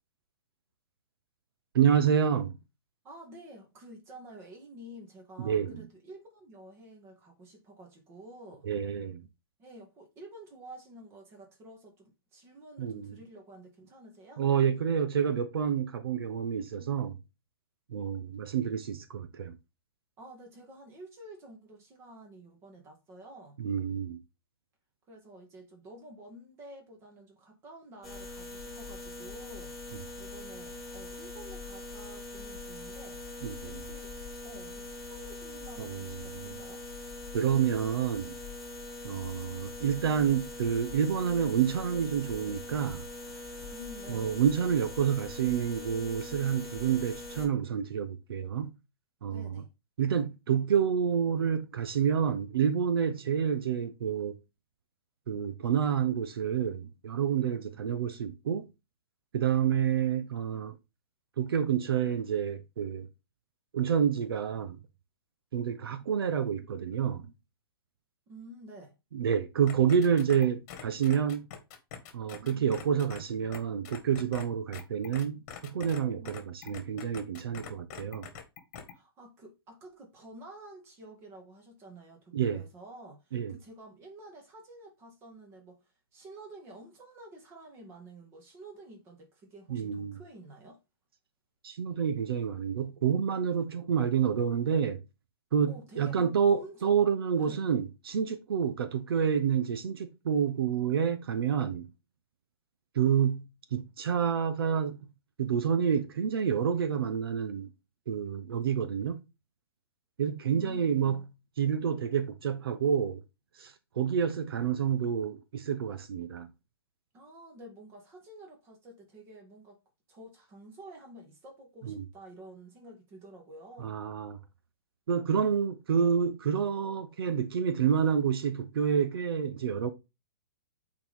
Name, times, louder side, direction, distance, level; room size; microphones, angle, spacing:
voice 1, 1.7-2.6 5.4-5.9 8.6-9.2 12.8-13.2 14.4-17.2 17.9-19.6 23.6-24.2 33.4-33.9 35.8-36.1 36.3-36.6 37.3-38.3 39.0-43.0 44.1-48.7 49.2-49.6 50.0-54.4 55.3-58.7 59.3-60.8 61.4-63.1 63.7-64.8 65.5-67.3 69.1-71.5 72.1-78.3 82.3-82.6 83.3-83.6 89.7-90.2 91.6-95.0 95.5-101.9 102.9-105.0 105.4-107.7 108.1-109.2 110.2-111.3 111.6-113.2 113.6-116.5 121.8-122.0 123.8-124.4 125.1-129.9, right 7 dB, 75° right, 1.0 m, -28 dB
voice 2, 3.0-8.7 9.6-14.4 20.2-23.6 25.1-29.7 30.2-33.2 33.7-34.1 34.4-36.8 43.7-44.3 49.3-49.7 68.3-68.9 78.9-85.8 86.1-90.8 95.7-97.0 97.4-97.7 110.5-111.2 117.1-119.8 120.1-124.0, right 1 dB, 20° right, 2.0 m, -50 dB
sound 1, 28.0-47.5, left 2 dB, ahead, 2.7 m, -42 dB
sound 2, 69.7-73.2 73.5-73.6 73.9-74.4 74.7-76.0 76.3-78.9, left 8 dB, 35° left, 1.7 m, -44 dB
8.7 x 4.3 x 3.7 m
hypercardioid pair, 160°, 13 cm